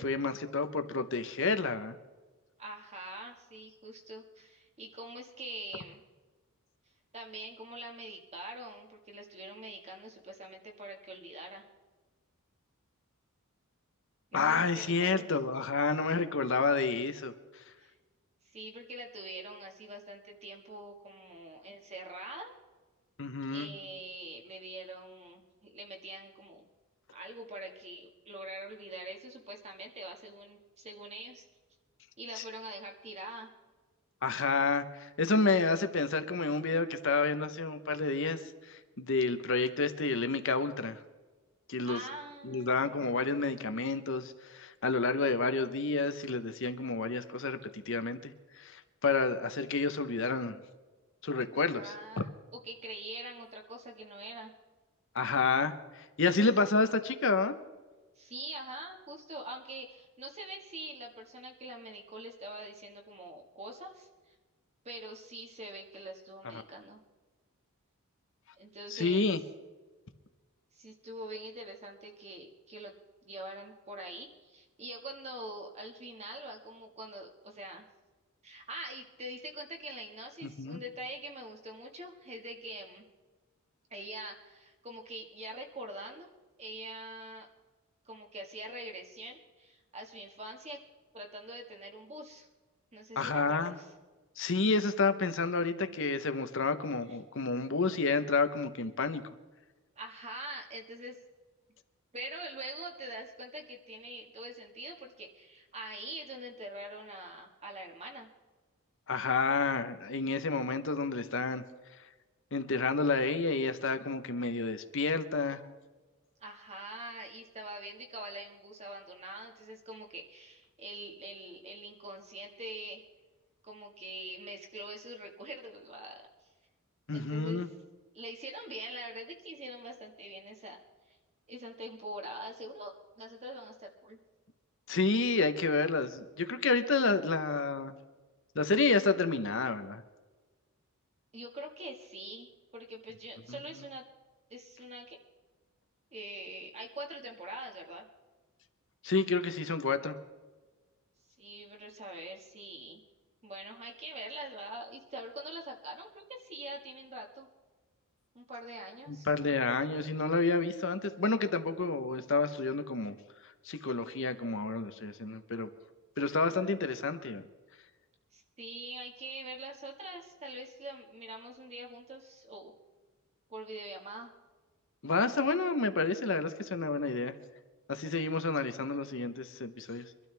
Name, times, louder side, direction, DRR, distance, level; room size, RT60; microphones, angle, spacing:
voice 1, 0.0-2.0 14.3-17.3 23.2-23.7 32.4-32.5 34.2-38.4 39.0-41.0 41.7-42.0 42.4-48.3 48.6-50.6 51.2-51.8 55.1-55.7 56.2-57.6 66.5-66.6 68.9-69.4 80.4-80.8 93.2-93.8 94.4-99.2 109.1-111.6 112.5-115.6 127.1-127.7 134.9-137.9 138.5-140.0 143.5-143.6 149.0-150.2 159.1-163.1 163.7-165.7 166.2-167.4 175.0-177.4 177.9-180.0, left 4 dB, 60° left, 9 dB, 1.0 m, -30 dB
voice 2, 2.6-6.0 7.1-11.7 14.3-15.3 17.8-17.9 18.5-22.5 23.5-26.7 27.1-31.4 32.2-33.5 41.8-42.7 51.4-54.5 58.2-64.1 64.8-67.0 68.6-69.4 70.7-72.9 73.2-77.9 78.4-83.0 83.9-86.3 86.6-87.5 88.0-90.8 91.1-92.5 92.9-93.9 97.1-97.2 99.9-101.2 102.1-108.3 116.4-123.0 123.6-126.2 127.1-127.7 128.1-130.8 131.1-131.2 131.5-134.2 141.3-144.0 144.5-145.2 146.1-148.1 151.4-153.0 153.4-157.5 158.3-159.3 168.3-172.7 173.5-174.3, right 1 dB, 30° right, 3 dB, 1.8 m, -44 dB
24.0 x 12.5 x 3.4 m, 1.3 s
head